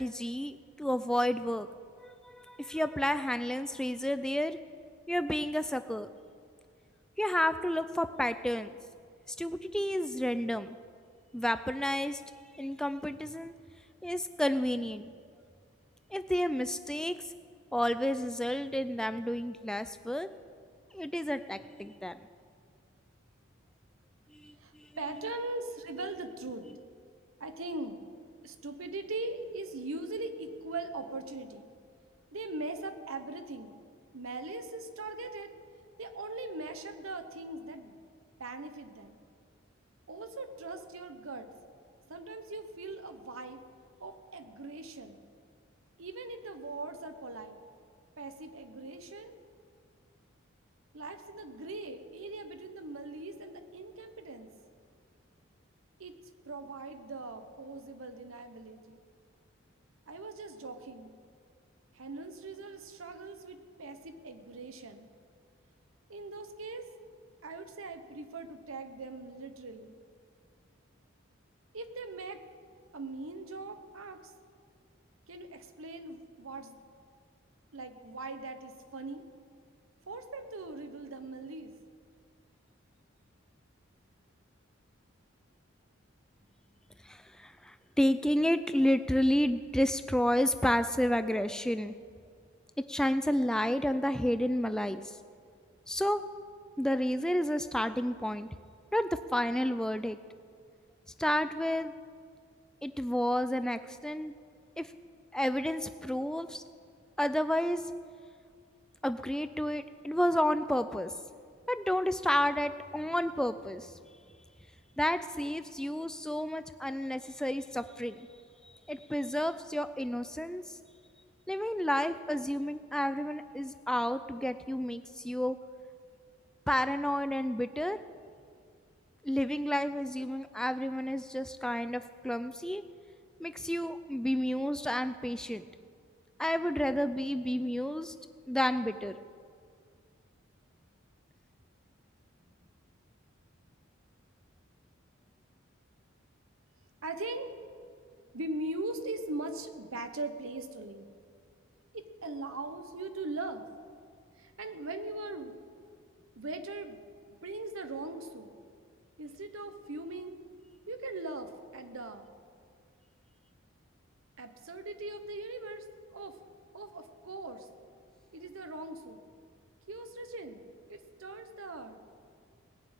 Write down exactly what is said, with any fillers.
strategy to avoid work. If you apply Hanlon's razor there, you're being a sucker. You have to look for patterns. Stupidity is random. Weaponized incompetence is convenient. If their mistakes always result in them doing less work, it is a tactic then. Patterns reveal the truth. I think stupidity is usually equal opportunity. They mess up everything. Malice is targeted. They only mash up the things that benefit them. Also, trust your guts. Sometimes you feel a vibe of aggression, even if the words are polite. Passive aggression lies in the gray area between the malice and the incompetence. It provides the possible deniability. I was just joking. Hanlon's result struggles with passive aggression. In those cases, I would say I prefer to take them literally. If they make a mean joke, ask, can you explain what's like why that is funny? Force them to reveal the malice. Taking it literally destroys passive aggression. It shines a light on the hidden malice. So, the razor is a starting point, not the final verdict. Start with, it was an accident. If evidence proves otherwise, upgrade to it, it was on purpose. But don't start at on purpose. That saves you so much unnecessary suffering. It preserves your innocence. Living life assuming everyone is out to get you makes you paranoid and bitter. Living life assuming everyone is just kind of clumsy makes you bemused and patient. I would rather be bemused than bitter. I think bemused is much better place to live. It allows you to love. And when your waiter brings the wrong soup, instead of fuming, you can laugh at the absurdity of the universe. Of, of, of course, it is the wrong soup. Chaos Rachin, it turns the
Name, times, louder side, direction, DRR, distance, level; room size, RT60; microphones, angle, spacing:
voice 1, 0.0-1.7 2.0-4.6 5.1-6.1 7.2-8.7 9.3-10.7 11.3-12.2 12.5-13.5 14.0-15.1 16.1-17.2 17.7-20.3 20.9-22.1 24.3-24.9 87.0-91.9 92.9-95.2 95.9-96.2 96.8-98.5 98.9-100.2 101.2-101.9 102.8-104.3 104.8-104.9 105.3-106.6 107.2-107.8 109.0-111.1 111.7-113.9 115.0-118.3 118.6-120.8 121.5-125.6 126.7-128.0 129.2-132.8 133.4-135.7 136.4-138.1 138.5-139.2, equal, 5° left, 11 dB, 0.4 m, -31 dB
voice 2, 24.6-26.7 27.4-28.0 28.4-31.7 32.3-33.7 34.1-35.5 36.0-38.0 38.4-39.2 40.1-41.5 42.1-43.6 44.0-45.2 46.0-47.6 48.2-49.3 50.9-54.5 56.0-56.2 56.4-59.0 60.1-61.1 61.9-65.1 66.1-66.9 67.4-70.0 71.7-72.4 72.9-74.3 75.3-76.8 77.7-79.2 80.1-81.7 147.0-147.5 148.3-151.1 151.9-153.7 154.4-155.6 156.4-157.0 157.3-158.5 159.2-160.4 160.9-162.3 164.4-165.9 166.1-166.4 166.7-167.7 168.3-169.2 169.9-170.6 170.9-172.0, right 2 dB, 85° right, 9 dB, 1.0 m, -40 dB
18.5 x 6.4 x 8.9 m, 2.1 s
head